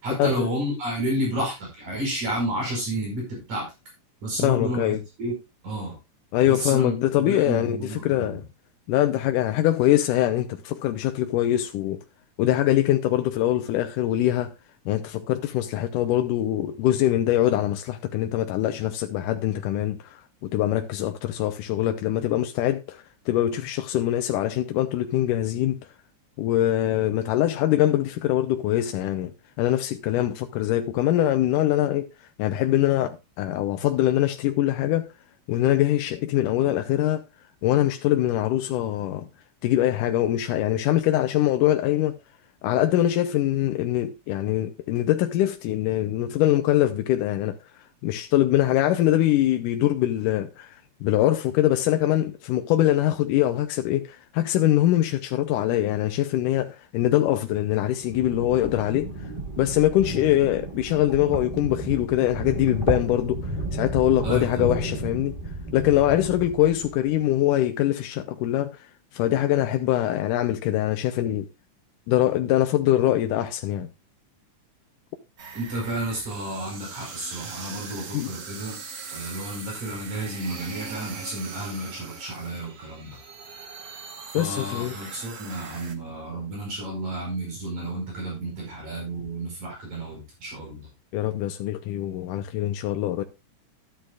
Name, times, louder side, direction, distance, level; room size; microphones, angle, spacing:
voice 1, 0.0-3.7 4.2-5.3 5.6-5.9 6.4-6.9 7.2-8.4 64.2-64.7 75.5-78.8 79.1-83.2 84.3-90.9, right 1 dB, 65° right, 6.5 m, -31 dB
voice 2, 4.4-5.0 6.3-8.4 8.9-12.0 12.4-14.5 14.9-25.8 26.4-32.1 32.4-35.1 35.5-37.2 37.6-39.3 39.6-42.2 42.6-47.6 48.0-50.8 51.0-59.1 59.6-65.4 65.7-68.9 69.1-71.5 72.1-73.9 78.1-78.3 84.3-85.0 91.1-93.2, left 13 dB, 85° left, 2.3 m, -23 dB
sound 1, 58.0-67.2, right 1 dB, 20° right, 1.5 m, -32 dB
sound 2, 75.4-85.9, right 5 dB, 85° right, 0.8 m, -41 dB
13.0 x 10.0 x 2.4 m
omnidirectional pair, 3.6 m